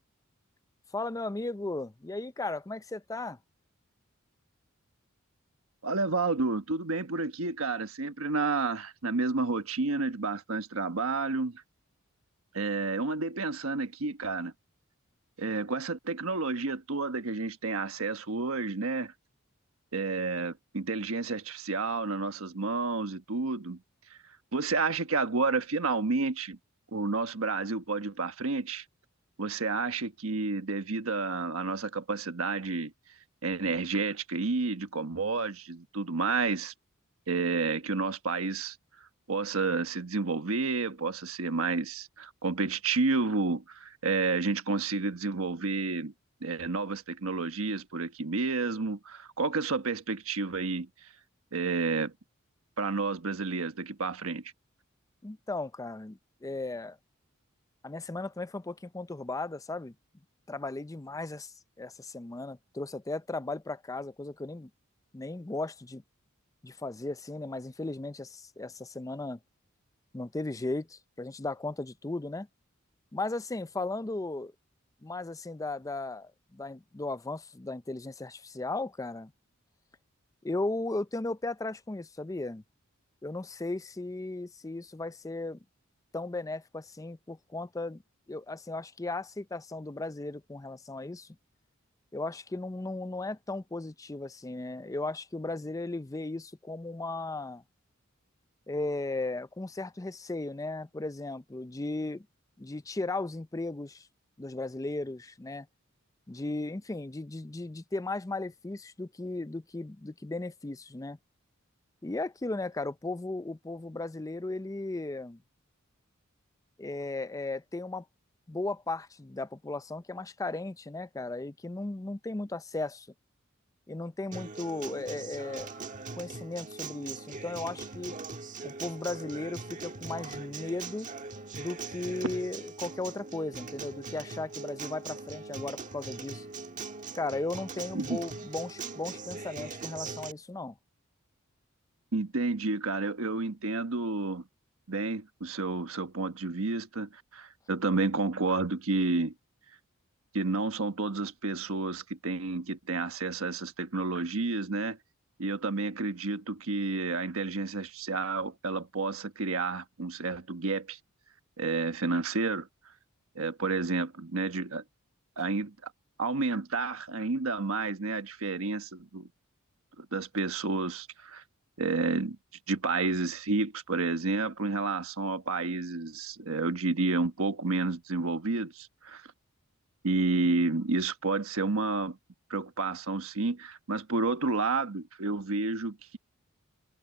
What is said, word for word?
Fala, meu amigo. E aí, cara, como é que você tá? Fala, Evaldo, tudo bem por aqui, cara? Sempre na, na mesma rotina de bastante trabalho. É, eu andei pensando aqui, cara, é, com essa tecnologia toda que a gente tem acesso hoje, né? Inteligência artificial nas nossas mãos e tudo. Você acha que agora, finalmente, o nosso Brasil pode ir para frente? Você acha que, devido à à nossa capacidade energética aí, de commodities e tudo mais, é, que o nosso país possa se desenvolver, possa ser mais competitivo, é, a gente consiga desenvolver, é, novas tecnologias por aqui mesmo? Qual que é a sua perspectiva aí, para nós brasileiros daqui para frente? Então, cara, é, a minha semana também foi um pouquinho conturbada, sabe? Trabalhei demais es- essa semana, trouxe até trabalho para casa, coisa que eu nem, nem gosto de, de fazer assim, né? Mas infelizmente essa essa semana não teve jeito pra gente dar conta de tudo, né? Mas assim, falando mais assim da, da, da- do avanço da inteligência artificial, cara, eu, eu tenho meu pé atrás com isso, sabia? Eu não sei se, se isso vai ser tão benéfico assim por conta, eu, assim, eu acho que a aceitação do brasileiro com relação a isso, eu acho que não, não, não é tão positiva assim, né? Eu acho que o brasileiro ele vê isso como uma, é, com um certo receio, né? Por exemplo, de, de tirar os empregos dos brasileiros, né? De, enfim, de, de, de de ter mais malefícios do que, do que, do que benefícios, né? E é aquilo, né, cara? O povo, o povo brasileiro, ele é, é, tem uma boa parte da população que é mais carente, né, cara? E que não, não tem muito acesso e não tem muito é, é, é, conhecimento sobre isso. Então, eu acho que o povo brasileiro fica com mais medo do que qualquer outra coisa, entendeu? Do que achar que o Brasil vai para frente agora por causa disso. Cara, eu não tenho bo- bons, bons pensamentos com relação a isso, não. Entendi, cara. Eu, eu entendo bem o seu, seu ponto de vista. Eu também concordo que, que não são todas as pessoas que têm, que têm acesso a essas tecnologias, né? E eu também acredito que a inteligência artificial ela possa criar um certo gap, eh, financeiro, eh, por exemplo, né? De, a- a- aumentar ainda mais, né, a diferença do- das pessoas, é, de países ricos, por exemplo, em relação a países, é, eu diria, um pouco menos desenvolvidos, e isso pode ser uma preocupação, sim, mas por outro lado, eu vejo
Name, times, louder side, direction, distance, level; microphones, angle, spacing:
voice 1, 0.9-3.4 55.2-57.0 57.8-59.9 60.5-64.7 65.1-66.0 66.6-69.4 70.1-72.5 73.1-74.5 75.0-79.3 80.4-82.6 83.2-85.6 86.1-88.0 88.3-91.3 92.1-97.6 98.7-102.3 102.6-104.1 104.4-105.7 106.3-111.2 112.0-115.4 116.8-118.1 118.5-123.1 123.9-125.7 126.2-128.2 128.6-131.1 131.5-136.5 137.2-140.8, left 2 dB, 15° left, 0.5 m, -36 dB
voice 2, 5.8-11.6 12.5-14.5 15.4-19.1 19.9-23.8 24.1-24.2 24.5-26.6 26.9-28.8 29.4-32.9 33.4-36.7 37.3-38.8 39.3-46.1 46.4-51.1 51.5-52.1 52.8-54.4 132.2-132.3 137.9-138.2 142.1-144.4 144.9-149.3 150.3-155.0 155.4-161.0 161.6-162.7 163.3-164.8 165.4-165.9 166.2-169.3 170.0-171.4 171.8-172.4 172.7-179.3 180.0-182.2 182.5-186.2, right 3 dB, 90° right, 1.3 m, -30 dB
Acoustic guitar, 124.3-140.3, right 4 dB, 40° right, 1.5 m, -41 dB
head